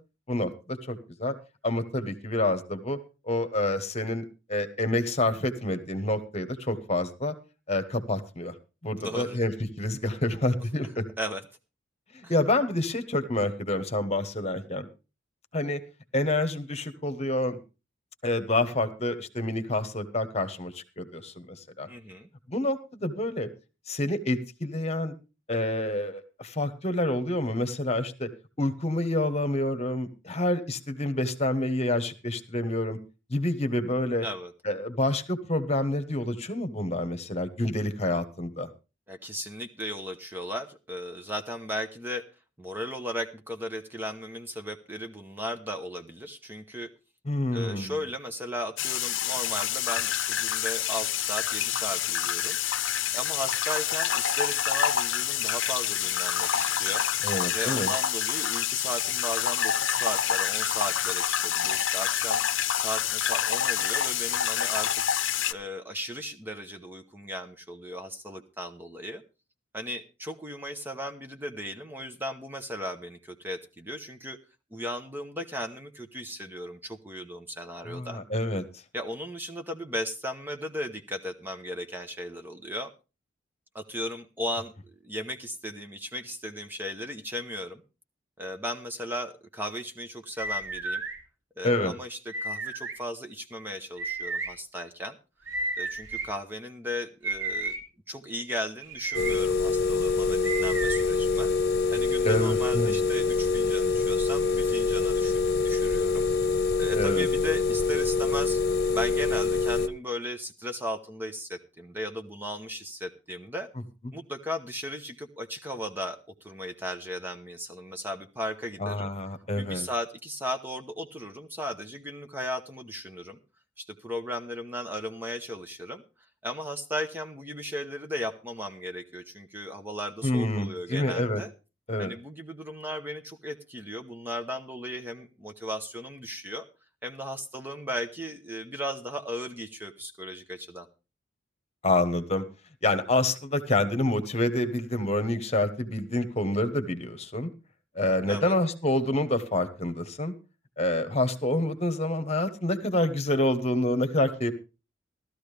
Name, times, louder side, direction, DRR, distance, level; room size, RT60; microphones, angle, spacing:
voice 1, 0.3-1.4 1.6-3.0 3.2-7.3 7.7-8.5 8.8-11.1 12.1-14.9 15.5-15.8 16.1-17.6 18.2-21.9 22.5-23.5 23.9-25.1 25.5-28.3 28.6-33.0 33.3-34.2 34.6-38.7 47.3-47.9 57.2-57.9 77.8-78.8 91.6-91.9 102.2-103.0 106.9-107.3 118.8-119.9 130.2-131.4 131.9-132.1 141.8-142.4 142.8-147.5 147.9-150.3 150.8-154.5, left 1 dB, 35° left, 10 dB, 1.3 m, -28 dB
voice 2, 9.0-9.4 11.2-11.4 12.2-12.3 21.9-22.3 34.2-34.5 39.1-42.3 42.6-46.9 47.5-52.6 53.1-57.0 57.5-62.4 62.8-65.0 65.5-69.2 69.7-74.4 74.7-78.2 78.9-82.9 83.7-84.7 85.0-87.8 88.4-91.0 91.6-95.2 95.8-97.8 98.1-101.5 101.9-106.3 106.8-108.6 108.9-113.7 114.1-119.1 119.6-123.4 123.8-126.0 126.4-131.5 132.0-136.6 137.0-140.9 148.3-148.5, equal, 10° right, 6 dB, 0.9 m, -36 dB
sound 1, 48.8-65.5, left 10 dB, 85° left, 0.8 m, -27 dB
sound 2, 90.4-91.2 92.3-92.9 94.0-94.5 95.5-96.3 97.2-97.8 98.8-99.4 100.4-101.0, right 3 dB, 85° right, 3.5 m, -32 dB
sound 3, 99.1-109.9, left 4 dB, 55° left, 1.0 m, -25 dB
16.0 x 13.0 x 3.4 m, 0.30 s
head